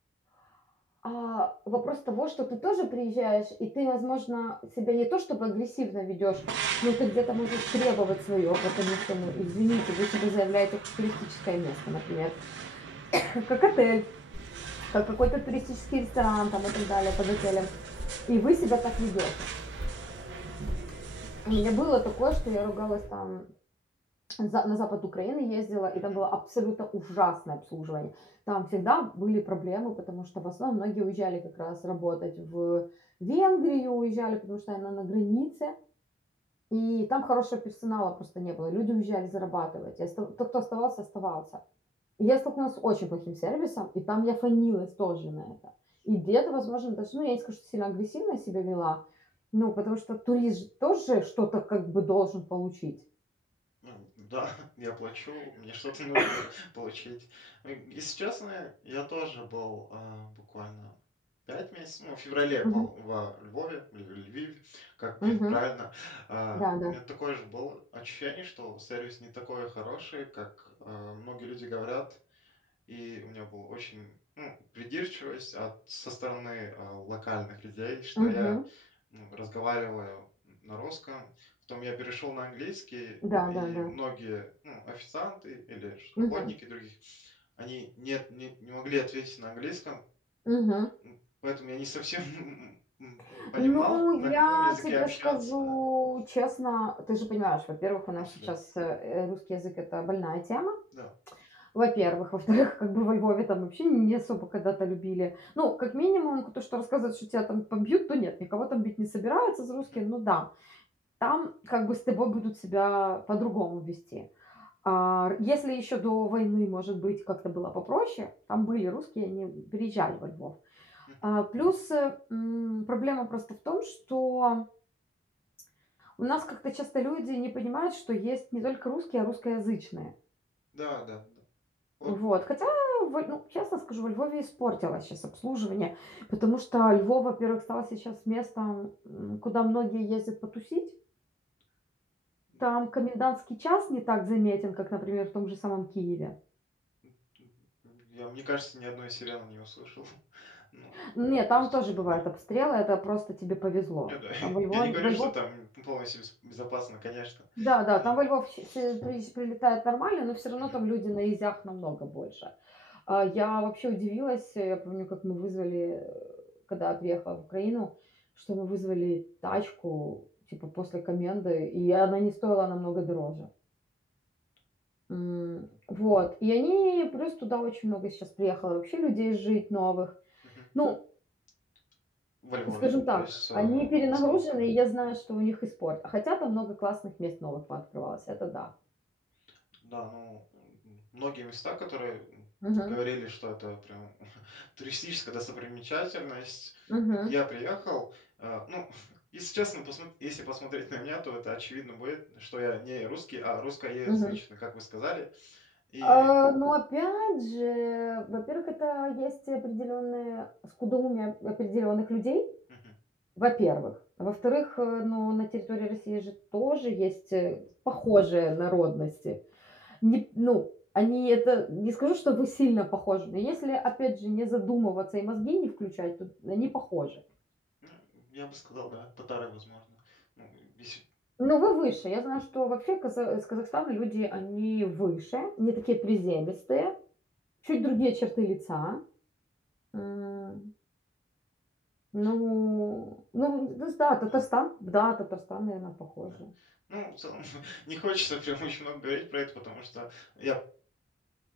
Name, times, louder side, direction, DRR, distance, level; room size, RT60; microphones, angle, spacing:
voice 1, 1.0-12.8 13.1-14.1 14.9-17.7 18.3-19.3 21.4-23.4 24.4-32.9 33.2-35.7 36.7-41.4 42.2-45.5 46.1-49.0 49.5-53.0 56.1-56.5 62.6-62.9 65.2-65.6 66.5-66.9 78.2-78.6 83.2-83.9 86.2-86.5 90.5-90.9 93.2-100.8 101.4-110.8 111.2-124.7 126.2-130.1 132.1-140.8 142.6-146.3 150.9-154.1 154.4-155.3 157.6-162.4 162.7-166.2 166.7-167.9 168.5-170.2 170.5-173.5 175.1-180.1 180.7-181.0 182.8-183.3 183.5-188.7 192.6-193.0 196.9-197.3 204.1-204.4 206.0-210.5 210.8-212.5 213.4-213.9 214.2-217.6 217.9-220.7 220.9-227.1 231.4-237.0 237.6-239.0 239.9-240.7 242.1-246.5, equal, 15° left, 2 dB, 0.4 m, -29 dB
sound 1, 6.3-22.6, right 6 dB, 85° right, 0.4 m, -39 dB
sound 2, 14.3-23.1, equal, 60° right, 1.1 m, -38 dB
voice 2, 53.8-60.9 61.5-72.0 72.4-72.5 72.9-74.1 74.4-78.8 79.1-80.2 80.6-83.2 83.5-86.4 86.7-90.0 91.0-91.1 91.4-92.7 93.0-95.7 98.2-98.5 100.9-101.1 130.7-131.4 132.0-132.2 142.5-142.6 147.4-147.5 147.8-150.9 151.5-151.6 154.1-157.7 158.0-158.1 160.7-160.8 180.5-180.7 182.4-182.8 183.1-184.7 189.5-192.4 192.9-196.9 197.3-206.3 212.8-212.9 227.8-231.0 242.2-242.3 244.3-244.4 246.3-250.5, left 3 dB, 45° left, -3 dB, 1.2 m, -38 dB
3.4 x 2.2 x 3.3 m, 0.36 s
head